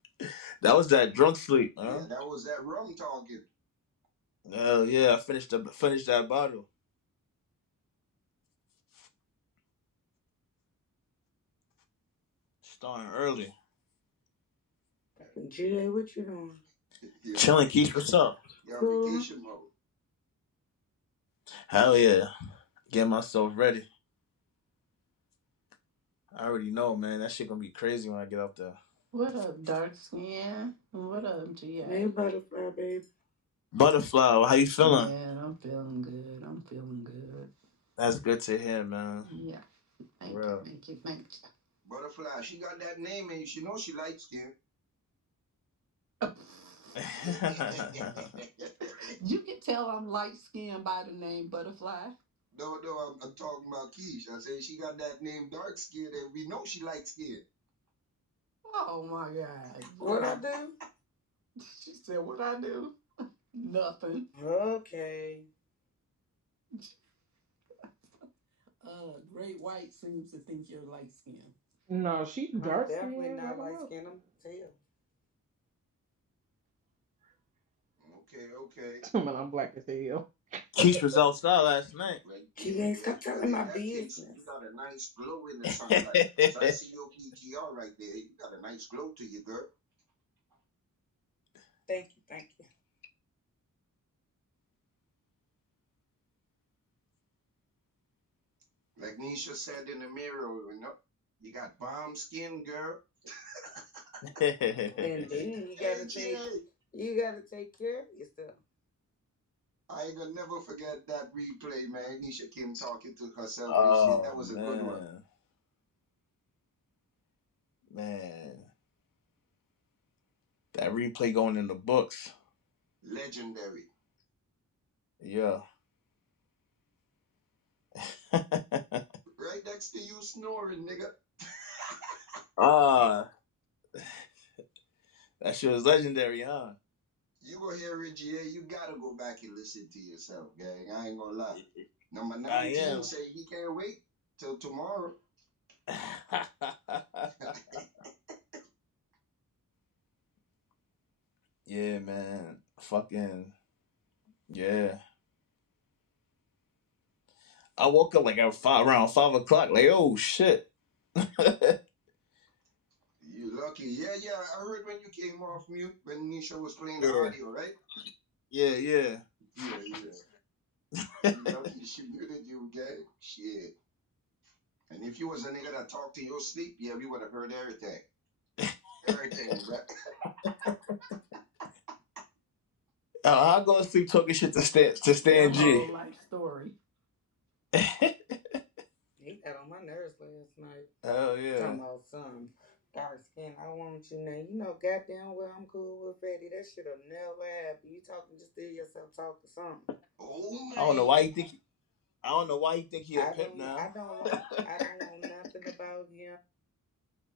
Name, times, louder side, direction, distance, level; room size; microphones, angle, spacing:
voice 1, 0.2-2.1 4.5-6.6 12.8-13.5 17.3-18.3 21.5-22.5 22.9-23.8 26.3-28.7 33.7-35.1 38.0-39.2 40.2-40.6 46.9-48.1 80.8-82.2 85.6-86.7 104.4-105.2 112.8-112.9 113.7-115.0 117.9-118.6 120.7-122.3 125.2-125.6 127.9-129.0 132.6-133.3 133.9-134.2 135.4-136.7 142.5-143.0 145.9-147.3 151.7-153.5 154.5-155.0 157.8-160.6 161.2-161.7 167.0-167.3 168.5-169.2 169.6-169.8 170.9-171.3 178.6-178.9 179.3-179.6 183.2-185.8 187.7-188.1 188.5-188.6 191.0-191.8 200.8-201.5 202.2-203.8 204.1-204.9, left 8 dB, 75° left, 0.5 m, -26 dB
voice 2, 1.8-3.4 15.2-15.4 17.0-17.4 17.7-17.9 18.7-19.6 41.8-44.5 47.2-49.1 52.5-57.4 59.8-59.9 60.2-60.3 78.0-79.0 82.2-89.7 99.0-100.9 101.4-103.0 103.2-104.0 105.8-106.6 109.9-115.0 123.0-123.8 129.4-131.1 131.4-132.4 137.4-141.6 142.1-143.9 144.4-145.1 147.4-147.8 148.5-148.6 163.2-167.7 169.6-170.2 171.2-173.7 174.9-178.0 179.0-180.3 180.6-180.7 200.2-201.2, right 2 dB, 85° right, 1.2 m, -41 dB
voice 3, 15.2-16.6 18.7-19.2 31.1-31.2 31.8-33.0 60.0-60.7 64.3-65.5 72.6-74.8 82.6-84.4 91.9-92.7 104.9-106.4 106.9-108.6 189.2-190.9 191.6-199.8 203.2-206.4, left 4 dB, 25° left, 0.5 m, -37 dB
voice 4, 29.1-32.1 34.8-37.5 39.2-39.6 40.2-41.4 46.2-47.3 48.6-52.1 58.6-60.4 61.6-62.9 63.2-64.3 66.7-66.9 67.8-67.9 68.8-71.5 185.2-186.7, right 4 dB, 55° right, 0.6 m, -37 dB
voice 5, 71.9-73.9 79.1-80.2 80.5-80.9, right 5 dB, 25° right, 0.3 m, -34 dB
2.8 x 2.1 x 2.4 m
wide cardioid pair, 120°, 33 cm